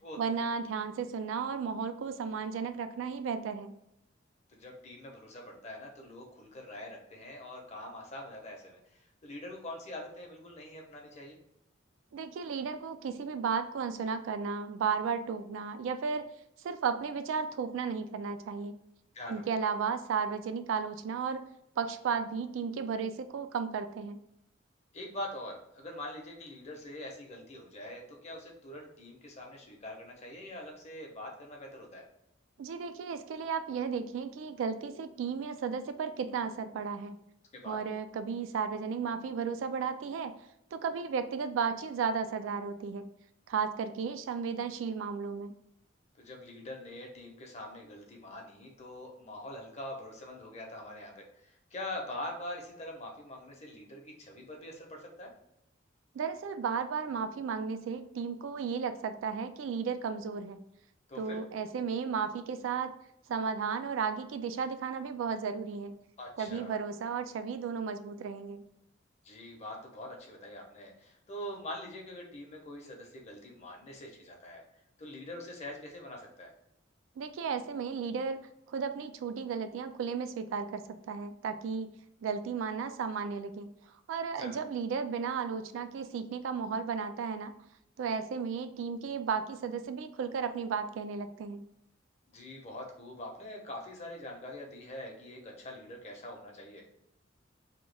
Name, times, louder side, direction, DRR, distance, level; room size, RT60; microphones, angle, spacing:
voice 1, 0.2-3.7 12.1-16.3 16.6-18.7 19.3-21.4 21.8-24.2 32.6-37.2 37.7-40.3 40.7-43.1 43.5-45.5 56.1-60.6 61.2-62.9 63.3-65.9 66.4-68.6 77.2-78.4 78.7-81.9 82.2-83.7 84.1-87.5 88.0-91.6, right 6 dB, 75° right, 9 dB, 0.3 m, -34 dB
voice 2, 4.5-11.4 19.1-19.7 24.9-32.0 37.5-37.8 46.2-55.3 61.1-61.4 66.2-66.8 69.2-74.6 75.0-76.5 84.3-84.6 92.3-97.0, left 1 dB, 35° left, 1 dB, 0.7 m, -44 dB
2.9 x 2.3 x 3.2 m, 0.80 s
head